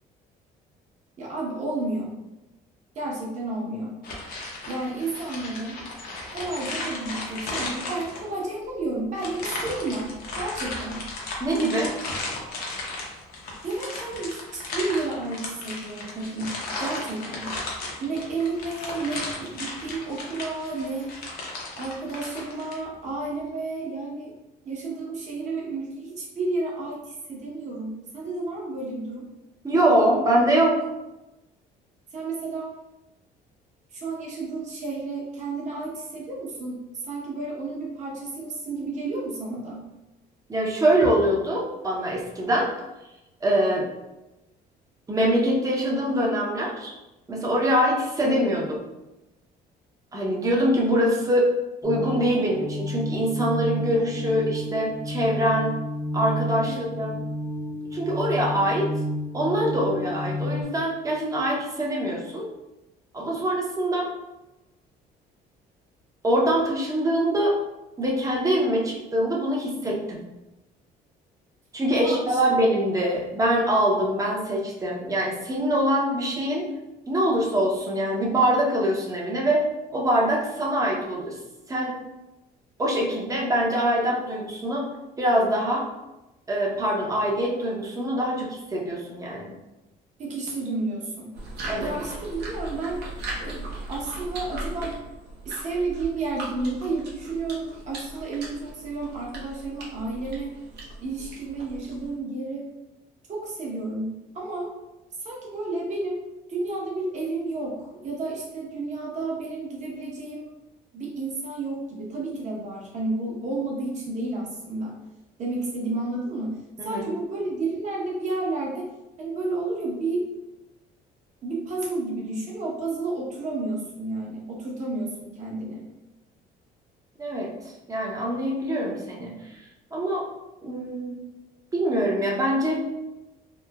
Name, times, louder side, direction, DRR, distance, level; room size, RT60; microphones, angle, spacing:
voice 1, 1.2-2.1 2.9-3.9 4.7-5.8 6.3-11.0 13.6-17.5 18.0-21.1 21.8-24.3 24.6-29.2 32.1-32.7 33.9-39.8 56.7-56.8 72.0-72.4 90.2-91.3 91.8-93.0 93.4-95.0 95.4-100.5 101.0-102.7 103.3-104.1 104.3-104.7 105.2-106.2 106.5-110.5 110.9-114.9 115.4-116.5 116.8-118.9 119.2-120.3 121.4-125.8, right 2 dB, 45° right, -3 dB, 0.9 m, -31 dB
sound 1, 4.0-8.4 9.2-22.8, left 2 dB, 60° left, 0.7 m, -35 dB
voice 2, 11.4-12.0 29.6-30.7 40.5-42.7 43.4-43.9 45.1-46.9 47.3-48.8 50.1-51.5 51.8-55.7 56.1-57.1 57.9-58.9 59.3-62.5 63.1-64.1 66.2-67.6 68.0-70.2 71.7-76.6 77.1-79.6 79.9-81.4 81.7-81.9 82.8-84.8 85.2-85.8 86.5-89.5 91.7-91.9 116.8-117.0 127.2-129.6 129.9-130.2 130.6-131.2 131.7-132.8, right 1 dB, 20° right, -2 dB, 0.6 m, -24 dB
sound 2, 51.8-60.6, left 1 dB, 25° left, 0.7 m, -31 dB
sound 3, 91.3-102.2, right 2 dB, 75° right, 0.8 m, -38 dB
3.0 x 2.1 x 2.2 m, 0.98 s
cardioid pair, 110°, 17 cm